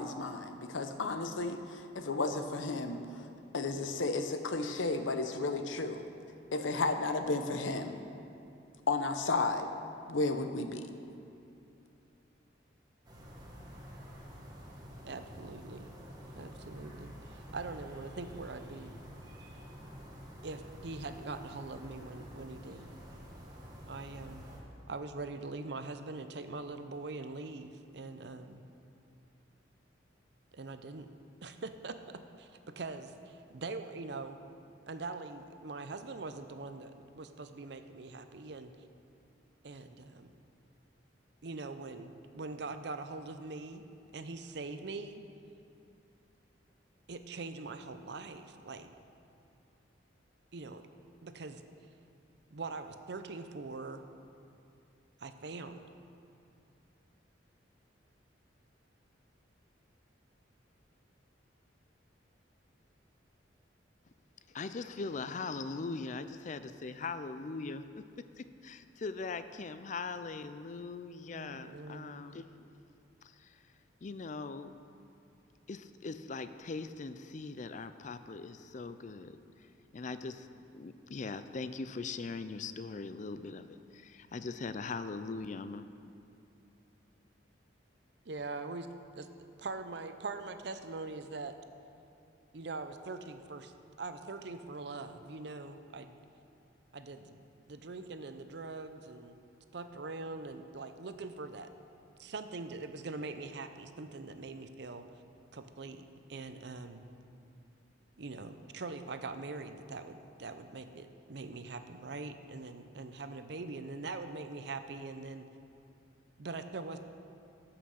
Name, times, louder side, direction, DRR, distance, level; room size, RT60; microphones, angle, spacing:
voice 1, 0.0-3.2 3.5-6.0 6.5-8.0 8.9-9.7 10.1-10.9, left 3 dB, 85° left, 7 dB, 0.8 m, -33 dB
sound 1, 13.0-24.6, equal, 20° right, 1.6 m, -49 dB
voice 2, 15.0-15.9 16.3-18.9 20.4-23.0 23.9-24.4 24.9-28.6 30.5-31.1 31.4-34.4 34.9-38.7 39.6-40.3 41.4-45.2 47.1-48.9 50.5-50.9 51.2-51.6 52.5-54.0 55.2-55.9 71.3-72.3 88.3-88.9 89.2-89.3 89.6-91.5 92.5-96.1 96.9-99.4 99.7-101.7 102.2-105.1 105.5-107.0 108.2-115.5 116.4-117.0, right 3 dB, 60° right, 9 dB, 0.6 m, -43 dB
voice 3, 64.5-68.1 68.4-72.7 73.4-73.6 74.0-74.7 75.7-79.4 79.9-85.9, left 4 dB, 40° left, 11 dB, 0.4 m, -41 dB
14.0 x 5.9 x 6.4 m, 2.6 s
head